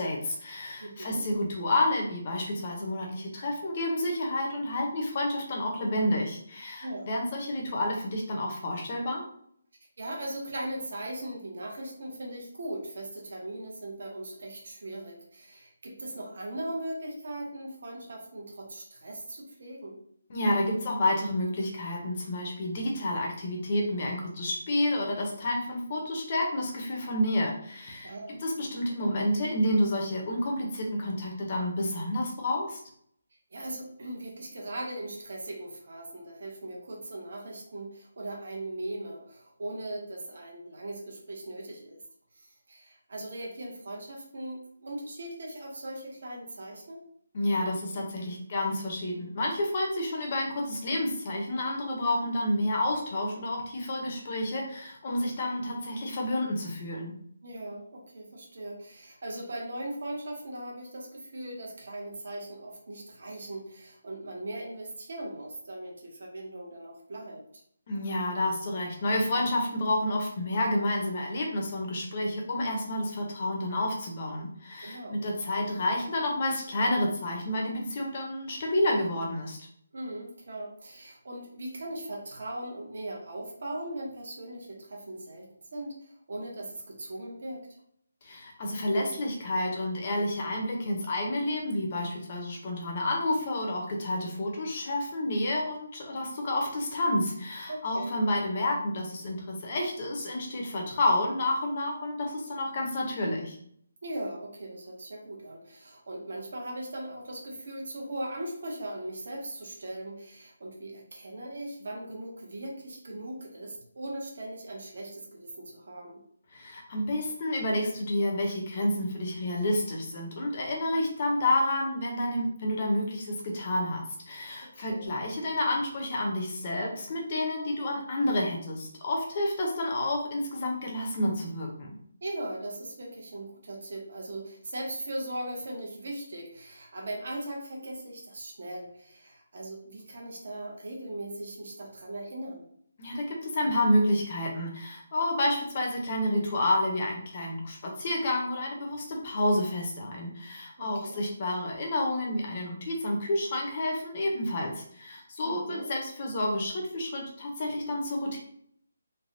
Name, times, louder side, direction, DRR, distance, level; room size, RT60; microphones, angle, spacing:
voice 1, 0.0-9.2 20.3-28.1 28.4-32.8 47.3-57.1 67.9-79.6 88.2-103.6 116.5-132.0 143.0-158.4, left 1 dB, 35° left, 0 dB, 0.7 m, -29 dB
voice 2, 0.8-1.2 6.8-7.1 10.0-20.0 28.0-28.4 33.5-42.0 42.3-47.0 57.4-67.6 74.8-75.2 79.9-87.7 97.7-98.1 104.0-116.2 124.6-125.1 132.2-142.7 150.8-151.2 155.4-155.9, right 1 dB, 60° right, -1 dB, 0.9 m, -39 dB
3.3 x 2.2 x 2.6 m, 0.65 s
hypercardioid pair, 170°, 0 cm